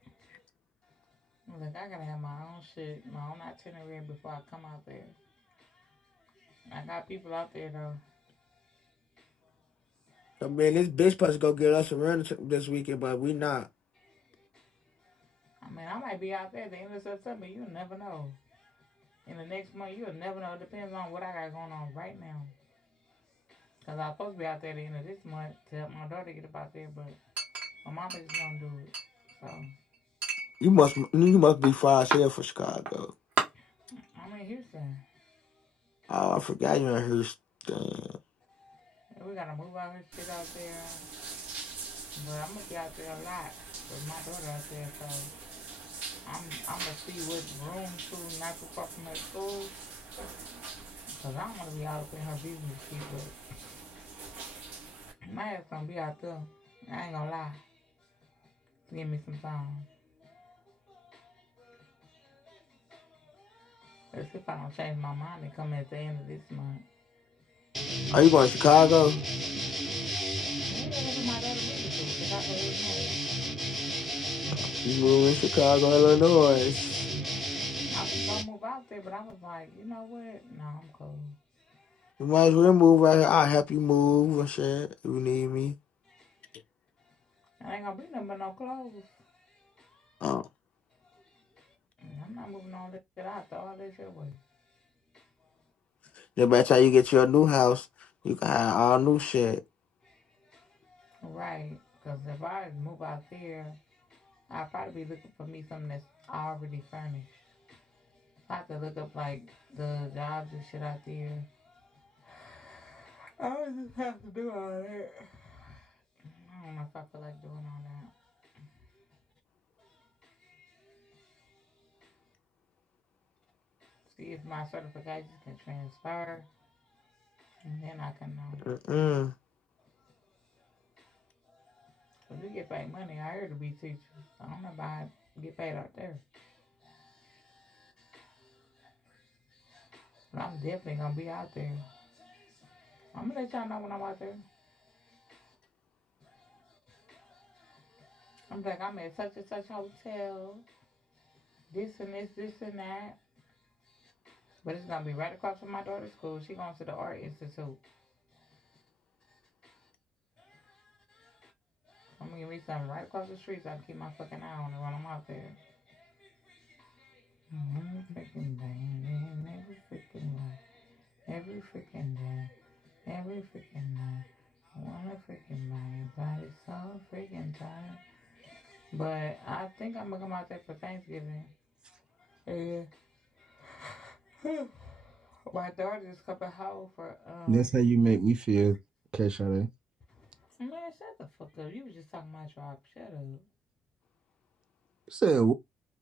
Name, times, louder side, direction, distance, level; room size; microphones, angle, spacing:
voice 1, 0.0-0.4 0.8-1.2 1.4-9.3 10.1-10.5 13.9-14.7 15.0-23.2 23.5-27.3 27.8-29.8 33.5-35.7 36.0-36.2 38.5-41.1 41.4-41.7 42.1-50.1 50.4-54.1 54.4-58.5 58.9-67.9 69.6-74.6 77.2-82.3 86.0-86.6 87.0-90.3 91.0-95.5 98.2-98.4 100.0-119.0 119.8-122.1 123.8-128.7 130.1-130.2 130.6-130.7 131.0-145.6 146.2-150.9 151.1-158.8 159.3-159.9 160.4-161.5 161.8-181.5 181.9-187.7 188.5-188.8 190.1-193.5, left 3 dB, 35° left, 0.7 m, -42 dB
voice 2, 10.4-13.7 30.6-33.1 36.1-37.3 37.7-38.1 68.1-69.2 74.8-77.1 82.2-85.8 90.2-90.4 96.4-97.9 98.2-99.6 128.7-129.3, left 8 dB, 55° left, 0.3 m, -23 dB
Chink clink, 27.4-28.6 28.9-29.7 30.2-31.3 31.6-32.2 32.9-33.0 33.4-33.5, right 4 dB, 55° right, 1.1 m, -33 dB
sound 1, 40.1-55.1, right 4 dB, 80° right, 0.9 m, -44 dB
sound 2, 67.7-78.4, equal, 5° right, 0.7 m, -33 dB
voice 3, 187.5-188.7 189.1-189.7 195.1-195.5, right 5 dB, 35° right, 0.4 m, -24 dB
2.2 x 2.2 x 3.0 m
cardioid pair, 120°, 3 cm